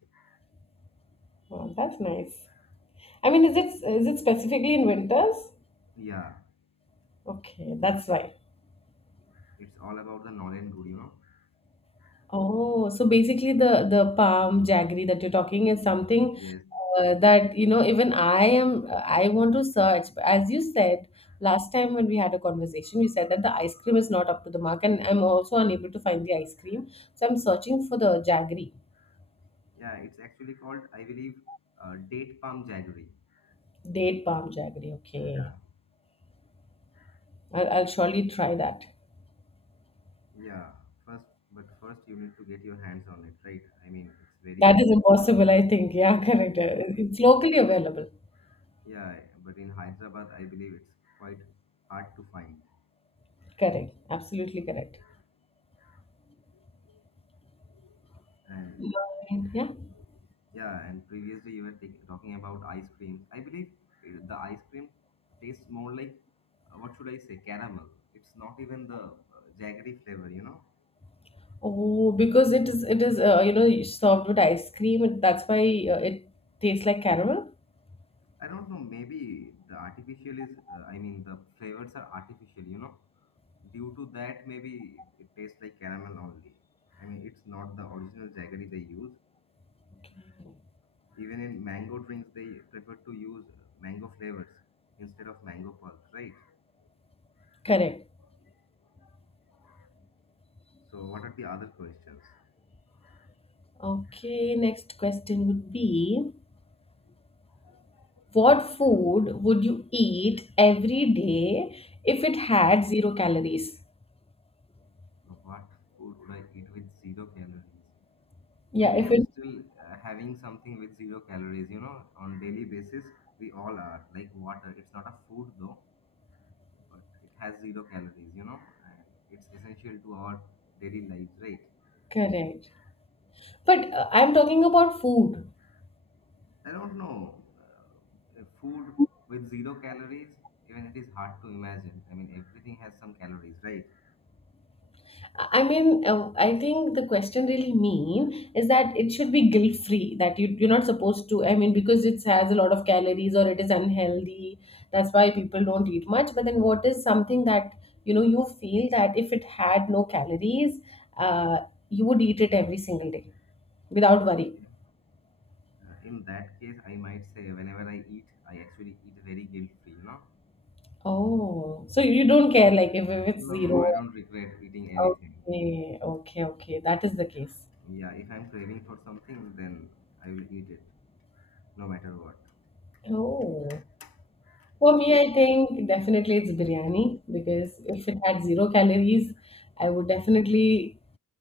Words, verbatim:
Oh, that's nice. I mean, is it is it specifically in winters? Yeah, Okay, that's why. it's all about the Nolen good, you know. Oh, so basically the the palm jaggery that you're talking is something Yes, uh, that you know even I am I want to search. But as you said last time when we had a conversation, you said that the ice cream is not up to the mark, and I'm also unable to find the ice cream. So I'm searching for the jaggery. yeah, it's actually called, I believe, uh, date palm jaggery. Date palm jaggery. Okay, Yeah, I'll, I'll surely try that. yeah. First, but first you need to get your hands on it, right? I mean, it's That very, is impossible, I think. Yeah, correct. Uh, It's locally available. yeah, but in Hyderabad, I believe it's quite hard to find. Correct. Absolutely correct. And Yeah. yeah, and previously you were take, talking about ice creams. I believe it- the ice cream tastes more like, uh, what should I say, caramel. It's not even the uh, jaggery flavor, you know. Oh, because it is it is uh, you know served with ice cream. it- That's why uh, it tastes like caramel. I don't know. Maybe the artificial is, uh, I mean, the flavors are artificial, you know. Due to that, maybe it, it tastes like caramel only. I mean, it's not the original jaggery they use. Even in mango drinks, they prefer to use mango flavors instead of mango pulp, right? Correct. So, what are the other questions? Okay. Next question would be: what food would you eat every day if it had zero calories? What food would I eat with zero calories? I Yeah, if am it still uh, having something with zero calories, you know, on daily basis. We all are like water. It's not a food though, but it has zero calories, you know, and it's essential to our daily lives, right? correct. But uh, I'm talking about food. I don't know. Uh, food with zero calories, even it is hard to imagine. I mean, everything has some calories, right? I mean, uh, I think the question really mean is that it should be guilt free. That you you're not supposed to. I mean, because it has a lot of calories or it is unhealthy. That's why people don't eat much. But then, what is something that you know you feel that if it had no calories, uh, you would eat it every single day without worry. Uh, in that case, I might say whenever I eat, I actually eat very guilt free, you know. Oh, so you don't care like if, if it's No, no, no, zero. I don't regret eating anything. Okay, okay, okay. That is the case. Yeah, if I'm craving for something, then I will eat it no matter what. Oh. For me, I think definitely it's biryani because if it had zero calories, I would definitely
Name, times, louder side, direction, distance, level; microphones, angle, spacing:
voice 1, 1.5-2.3 3.2-5.5 7.3-8.3 12.3-16.4 16.7-21.0 21.4-26.9 27.2-28.7 33.8-35.5 37.5-38.9 44.6-48.1 53.6-54.9 58.8-59.8 71.6-76.2 76.6-77.5 97.6-98.0 103.8-106.3 108.3-113.7 118.7-119.3 132.1-132.6 133.4-135.4 145.4-154.6 154.9-157.7 158.1-160.8 161.2-163.2 163.9-164.6 171.0-174.0 175.0-175.1 175.5-177.5 183.0-183.8 184.8-190.9, left 2 dB, 15° left, 1.1 m, -23 dB
voice 2, 6.0-6.4 9.6-11.2 16.1-16.7 29.8-31.4 31.8-33.1 35.2-35.6 40.3-40.8 41.1-41.2 41.5-44.2 44.4-44.7 46.5-46.8 48.8-50.8 51.2-51.4 51.9-52.6 55.0-55.1 58.5-58.9 59.9-60.0 60.5-63.7 64.0-64.9 65.4-66.2 66.7-67.9 68.3-70.6 78.4-83.0 83.7-85.0 85.4-86.5 87.0-89.2 91.2-93.5 93.8-94.6 95.0-96.4 99.7-99.8 100.9-102.4 103.0-103.2 107.7-107.8 115.3-115.7 115.9-117.7 118.8-125.8 126.9-127.0 127.4-129.0 129.3-130.5 130.8-131.7 136.6-137.9 138.3-140.4 140.7-143.9 164.6-164.7 165.8-170.2 173.3-175.3 177.8-179.9 180.2-180.9 181.8-182.4 183.7-184.1 184.5-184.7, left 7 dB, 80° left, 5.2 m, -41 dB
wide cardioid pair, 95°, 35 cm